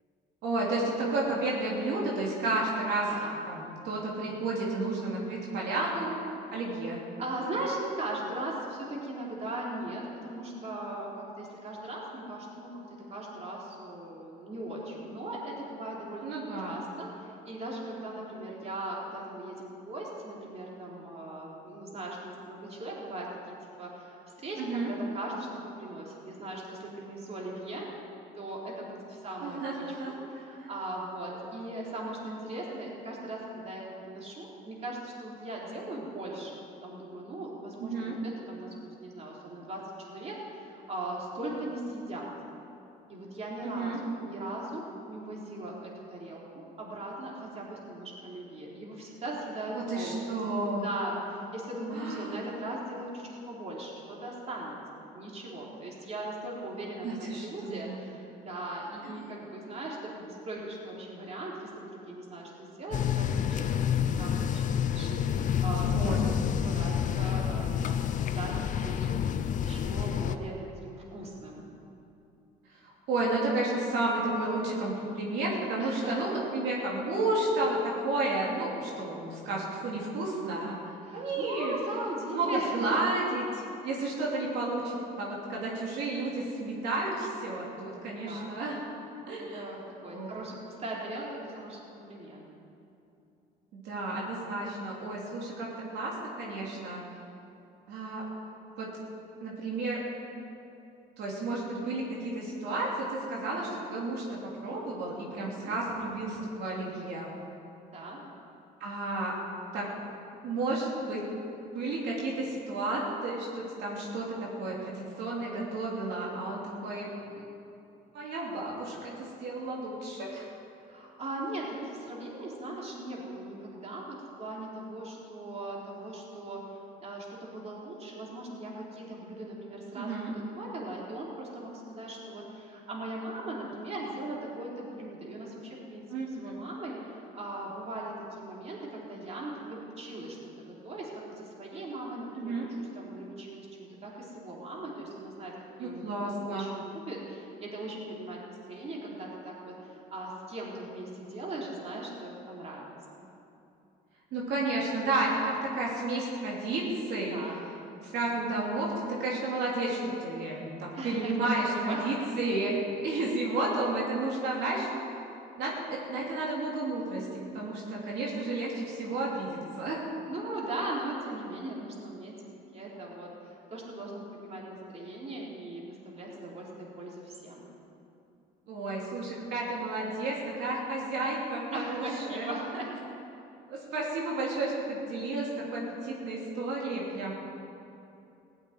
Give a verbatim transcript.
Ой, то есть это такое памятное блюдо, то есть каждый раз Да. там кто-то приходит и нужно накрыть поляну оливье? А, знаешь, не каждый раз, всё-таки иногда нет, потому что как-то если каждый раз, мне кажется, ну, как-то это каждый раз, э, не очень. Но это бывает Ну довольно-таки да. часто. И даже когда, например, я куда-то мы едем в гости, например, там, а, ну, знаешь, у нас много человек, бывают такие типа встречи, Мгм. когда там каждый что-то приносит. Я знаю, что если принесу оливье, то это будет в самую точку. А, вот. И самое, что интересное, каждый раз, когда я его приношу, мне кажется, что вот я делаю больше. Там думаю, ну, возможно, Мгм. вот это там нас будет, не знаю, условно двадцать человек, а, столько не съедят. И вот я ни Мгм. разу, ни разу не увозила эту тарелку обратно хотя бы с немножко оливье. Его всегда съедают Да ты полностью. что? Да. Я всегда думаю: "Ну всё, на этот раз сделаю чуть-чуть побольше, что-то останется". Ничего. То есть я настолько уверена в Да ты этом блюде. что? Да, и как бы, знаешь, такой беспроигрышный вообще вариант. Если вдруг я не знаю, что сделать, то оливье- это всегда вообще фиш. А, всем, Ой. кому понравится, да, всегда это сделаю еще более таким вкусным. Ой, ну это, конечно, самый такой лучший комплимент, потому что, ну, например, там муж там и такое, ну что он скажет: "Фу, невкусно". Ну, Они на самом могут деле сгладить, если что-то не получится. А вот когда чужие люди съедают всё, тут, Да. конечно. Это такой Ой. хороший пустая тарелка- это хороший комплимент. Да, однозначно. Ой, слушай, как это классно, конечно. А, вот, например то есть, может быть, были какие-то ситуации, вот ты сказала, что твой муж это попробовал и прям Мгм. сразу влюбился в твое оливье. Да. А, так, может быть, были какие-то ситуации, что ты там что-то такое традиционное готовила, а он такой: "М, моя бабушка это сделала лучше"? А, нет, таких сравнений, знаешь, не было никогда. Вот в плане того, что того, что, а, что-то было лучше. Возможно, я какие-то блюда, например, сразу не Мгм. готовила, и он просто мог сказать, что вот: "А моя мама, например, делала такое-то блюдо". И у нас вообще, в принципе, с его Мгм. мамой, а, бывали такие моменты, когда я, например, училась что-то готовить. Как и со своей мамой, например, Мгм. учусь там или училась чему-то, так и с его мамой. То есть она знает, какие Ну, он блюда классно. очень любит. И это очень поднимает настроение, когда ты так вот, а, с кем-то вместе делаешь и знаешь, что это понравится. Ну, конечно, да, это как такая смесь традиций Да. с разных домов. Ты, ты, конечно, молодец, что ты так перенимаешь Спасибо. традиции из его дома. Это нужно, знаешь, над эт на это надо много мудрости, потому что, конечно же, легче всего обидеться. Ну да, но тем не менее нужно уметь всё-таки это вот то, что должно поднимать настроение и доставлять удовольствие и пользу всем. Ой, слушай, какая ты молодец, такая хозяйка хорошая. Спасибо. Спасибо большое, что поделилась такой аппетитной историей. Прям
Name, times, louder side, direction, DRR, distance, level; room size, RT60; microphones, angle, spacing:
voice 1, 0.4-3.1 3.5-6.2 6.5-7.0 16.2-16.7 24.6-24.9 29.4-30.1 30.6-30.7 37.8-38.2 43.6-44.0 49.7-50.8 51.9-52.4 57.0-58.0 59.0-59.3 65.8-66.2 72.8-80.8 81.1-81.7 82.3-88.8 89.3-89.6 90.1-90.3 93.7-97.0 97.9-98.2 98.8-98.9 99.4-100.0 101.2-107.3 108.8-109.4 109.7-109.9 110.4-111.2 111.7-117.1 118.1-120.5 129.9-130.4 136.1-136.5 142.3-142.7 145.8-146.7 154.3-157.4 158.0-162.8 163.0-164.9 165.6-170.0 178.7-182.8 183.7-187.3, right 2 dB, 80° right, -3 dB, 3.1 m, -32 dB
voice 2, 7.2-16.3 16.6-27.9 28.4-30.0 30.3-42.3 43.1-50.2 50.7-54.8 55.1-66.3 66.6-71.6 75.8-76.2 81.0-83.0 88.1-88.5 89.4-92.4 105.4-105.7 107.9-108.2 120.8-126.7 127.0-136.0 136.4-153.2 157.2-157.6 160.9-162.3 170.2-172.3 172.7-177.7 181.7-182.9, right 1 dB, 40° right, -3 dB, 4.0 m, -39 dB
sound 1, 62.9-70.4, left 9 dB, 50° left, 0.7 m, -28 dB
16.5 x 8.8 x 9.6 m, 2.7 s
cardioid pair, 110°, 17 cm